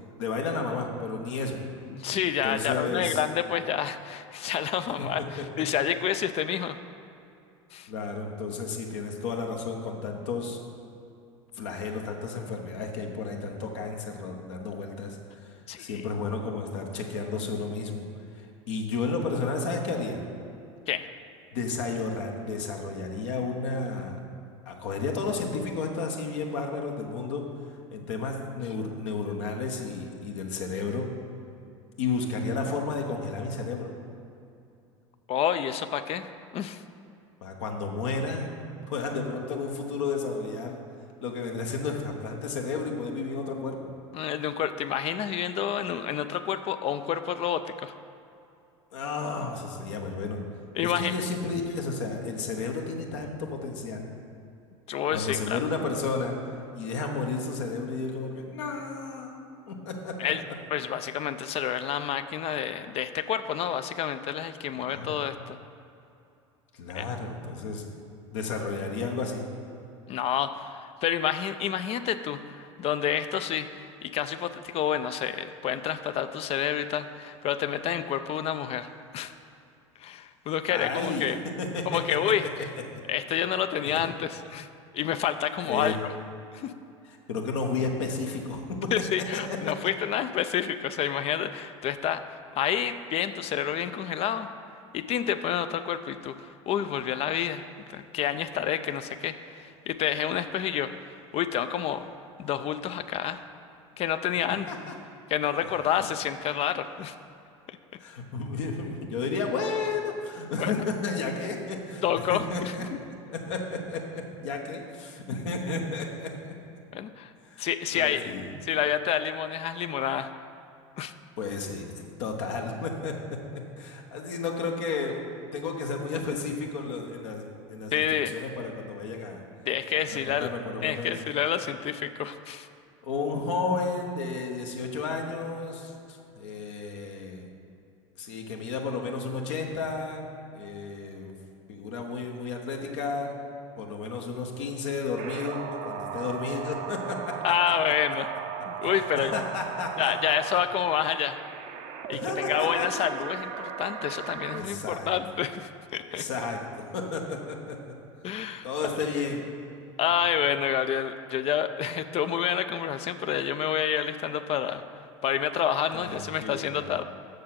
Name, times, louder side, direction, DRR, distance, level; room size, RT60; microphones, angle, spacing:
voice 1, 0.2-1.6 2.4-3.2 5.0-5.6 7.9-10.6 11.5-18.1 18.3-20.2 21.5-24.2 24.7-27.5 27.9-31.1 32.0-33.9 37.4-38.5 38.9-40.8 41.2-43.8 48.9-50.4 50.8-54.1 55.1-56.3 56.7-59.3 59.7-60.3 64.8-65.2 66.7-67.9 68.3-69.4 80.7-81.3 81.6-82.5 82.9-83.0 83.8-83.9 85.6-86.0 87.3-88.9 89.3-89.4 104.7-104.9 105.6-105.7 106.0-106.1 108.0-112.9 113.3-116.5 117.4-118.5 121.4-125.2 125.5-129.4 130.1-131.2 133.0-137.5 138.2-140.3 140.5-141.4 141.7-143.3 143.8-147.5 148.8-148.9 149.2-150.6 152.1-153.0 154.5-155.1 156.0-157.8 158.6-159.4 165.9-166.9, left 4 dB, 70° left, 2 dB, 1.1 m, -32 dB
voice 2, 1.9-6.8 7.7-7.9 15.7-16.0 20.9-21.1 35.3-36.3 36.5-36.8 44.1-47.9 50.8-51.1 54.9-55.6 60.2-60.4 60.7-65.6 66.9-67.0 70.1-79.3 80.0-81.4 81.9-82.7 83.1-84.7 84.9-86.0 86.5-86.7 88.9-92.2 92.5-94.5 94.9-97.7 97.9-100.9 101.3-102.0 102.4-103.4 104.0-104.6 105.3-107.1 107.7-107.8 110.6-110.8 112.0-112.7 116.9-117.3 117.6-118.4 118.6-120.3 121.0-121.1 127.9-128.3 129.7-130.5 130.8-132.7 147.4-148.3 148.7-149.4 150.0-151.4 152.1-156.3 158.2-158.7 160.0-164.8 165.2-167.0, left 10 dB, 40° left, 11 dB, 0.4 m, -29 dB
sound 1, 145.2-154.6, right 8 dB, 50° right, 0.7 m, -37 dB
6.7 x 6.5 x 5.8 m, 2.6 s
figure-of-eight pair, 75°, 16 cm